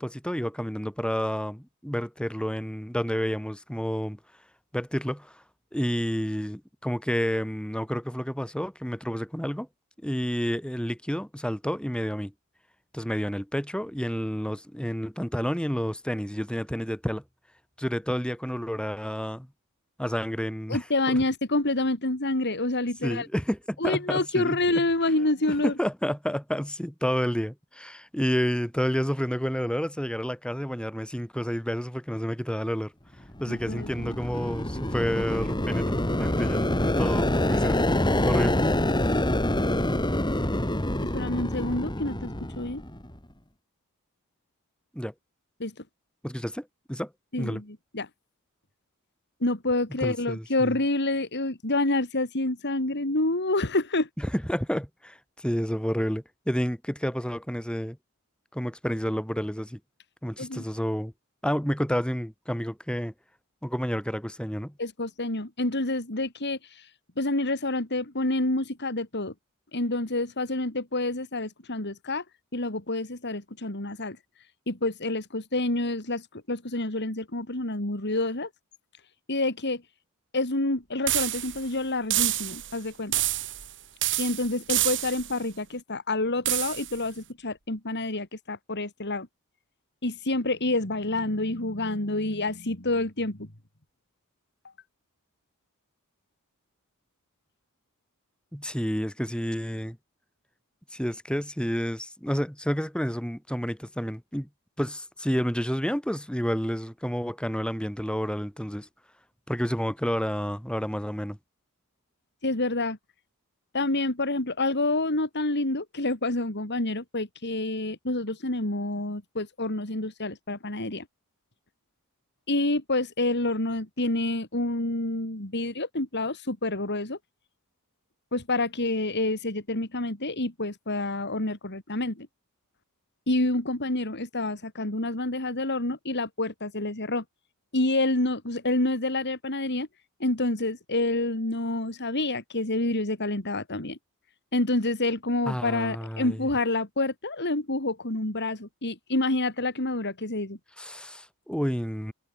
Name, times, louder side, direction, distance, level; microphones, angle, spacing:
voice 1, 0.0-4.2 4.7-5.4 5.7-9.7 10.0-12.3 12.9-17.2 17.8-19.5 20.0-20.8 21.1-21.2 23.0-24.8 25.6-32.9 33.4-37.8 38.2-38.6 44.9-45.1 46.2-47.1 47.4-47.6 50.0-50.8 54.2-58.0 58.5-59.8 60.2-61.1 61.4-63.1 63.6-64.7 98.5-100.0 100.9-104.5 104.8-108.9 109.5-111.4 145.5-146.5 150.8-152.1, equal, 5° left, 6.9 m, -30 dB
voice 2, 20.7-23.3 23.8-25.7 33.5-34.1 41.0-42.8 45.6-45.7 47.3-47.6 47.9-48.1 49.4-54.1 60.4-60.6 64.8-66.9 67.2-69.3 69.7-72.2 72.5-74.2 74.7-78.5 79.3-79.8 80.3-83.1 84.2-89.3 90.0-93.5 112.4-113.0 113.7-121.1 122.5-127.2 128.3-132.3 133.3-137.2 137.7-139.9 140.2-144.0 144.5-150.6, left 2 dB, 50° left, 3.9 m, -28 dB
sound 1, 33.3-43.1, left 1 dB, 20° left, 4.4 m, -26 dB
sound 2, 81.1-81.7 82.1-82.7 83.1-83.7 84.0-85.3 86.5-87.0, right 15 dB, 55° right, 3.1 m, -28 dB
head